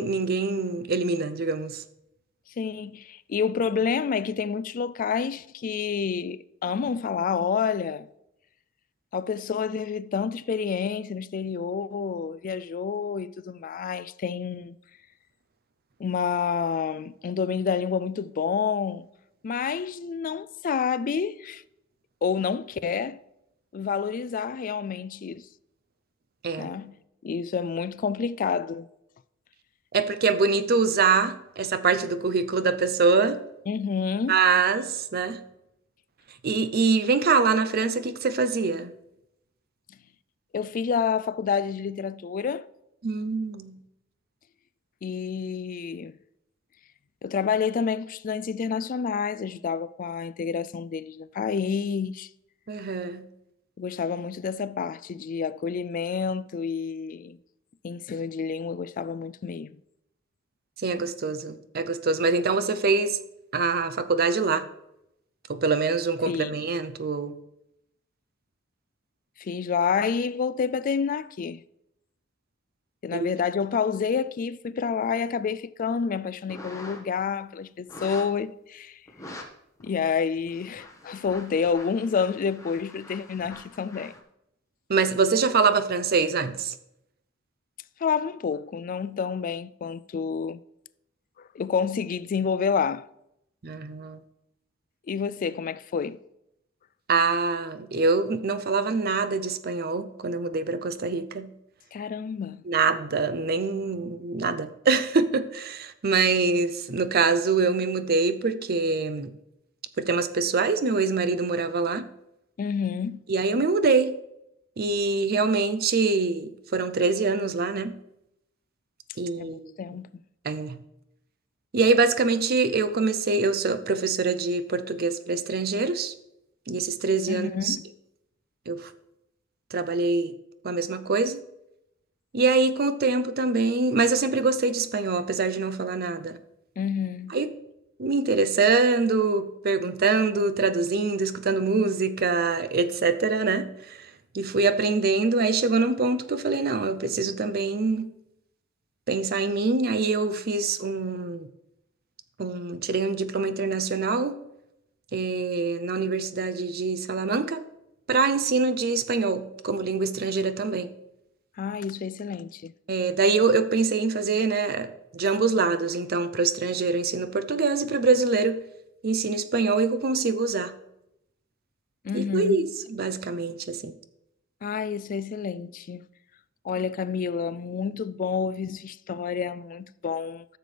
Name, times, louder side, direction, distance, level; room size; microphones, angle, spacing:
voice 1, 0.0-1.8 26.4-26.7 29.9-33.4 34.3-35.4 36.4-38.9 43.0-43.8 52.7-53.3 60.8-63.2 63.5-64.7 65.5-67.3 73.1-73.3 84.9-86.7 93.6-94.2 97.1-101.5 102.7-109.3 110.0-112.1 113.3-114.1 114.8-117.9 119.2-119.7 120.4-120.8 121.7-126.1 126.7-127.8 128.7-128.9 129.7-130.3 130.6-131.4 132.3-136.4 137.3-137.5 138.0-144.1 144.3-148.1 149.1-151.5 152.4-154.4 155.1-157.6 158.1-160.9 162.9-164.9 165.1-168.6 169.0-170.7 172.1-173.9, right 4 dB, 50° right, 0.6 m, -24 dB
voice 2, 2.6-8.1 9.1-14.8 16.0-19.1 19.4-21.6 22.2-23.2 23.7-25.4 26.6-28.9 33.7-34.4 40.5-42.6 45.0-46.2 47.2-52.3 53.8-57.4 57.8-59.7 66.3-66.5 69.4-71.6 73.0-79.0 79.8-84.2 88.0-90.6 91.5-93.0 95.1-96.2 101.9-102.7 112.6-113.3 119.4-120.1 127.3-127.8 136.8-137.4 161.6-162.7 172.0-172.7 174.6-176.0 176.6-180.4, left 6 dB, 40° left, 0.3 m, -29 dB
wood mdf, 76.5-77.2 77.9-78.4 79.1-79.5 79.8-79.9 80.4-84.2, left 1 dB, 15° left, 1.2 m, -44 dB
14.0 x 6.8 x 3.3 m
head